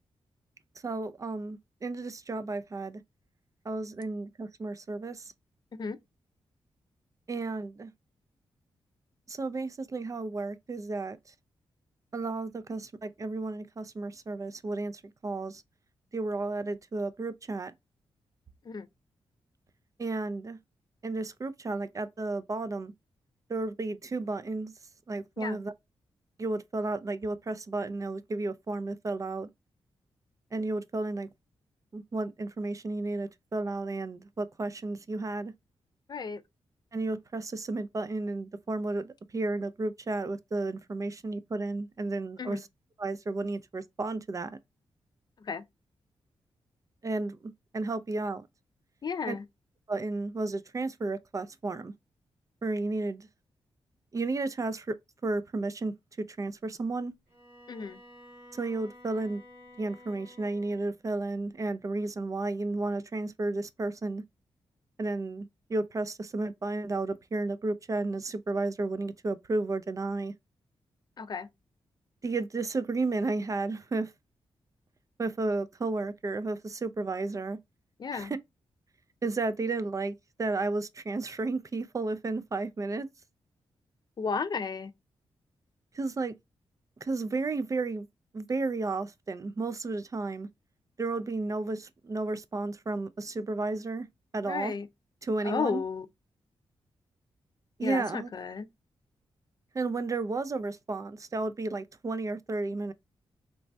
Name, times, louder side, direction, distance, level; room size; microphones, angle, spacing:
voice 1, 0.8-3.0 3.7-5.2 7.3-7.9 9.3-11.2 12.1-15.6 16.1-17.7 20.0-20.6 21.0-22.9 23.5-24.7 25.1-25.7 26.4-29.5 30.5-31.3 31.9-35.5 36.9-42.7 43.0-44.6 47.0-47.4 47.7-48.5 49.3-49.4 49.9-51.9 52.6-53.3 54.1-55.0 55.2-57.1 58.5-59.4 59.8-64.2 65.0-70.3 72.2-74.1 75.2-77.6 78.1-78.4 79.2-83.1 85.9-86.3 87.0-88.1 88.3-90.5 91.0-94.1 94.3-94.7 95.2-95.8 97.8-98.3 99.7-102.9, right 3 dB, 35° right, 0.3 m, -32 dB
voice 2, 36.1-36.4 42.4-42.6 45.5-45.6 49.0-49.4 57.7-58.0 71.2-71.5 78.0-78.3 84.2-84.9 94.5-94.9 95.4-96.1 97.8-98.7, left 5 dB, 45° left, 0.4 m, -33 dB
Bowed string instrument, 57.3-61.0, left 1 dB, 90° right, 1.7 m, -53 dB
3.2 x 2.1 x 2.6 m
cardioid pair, 65°, 10 cm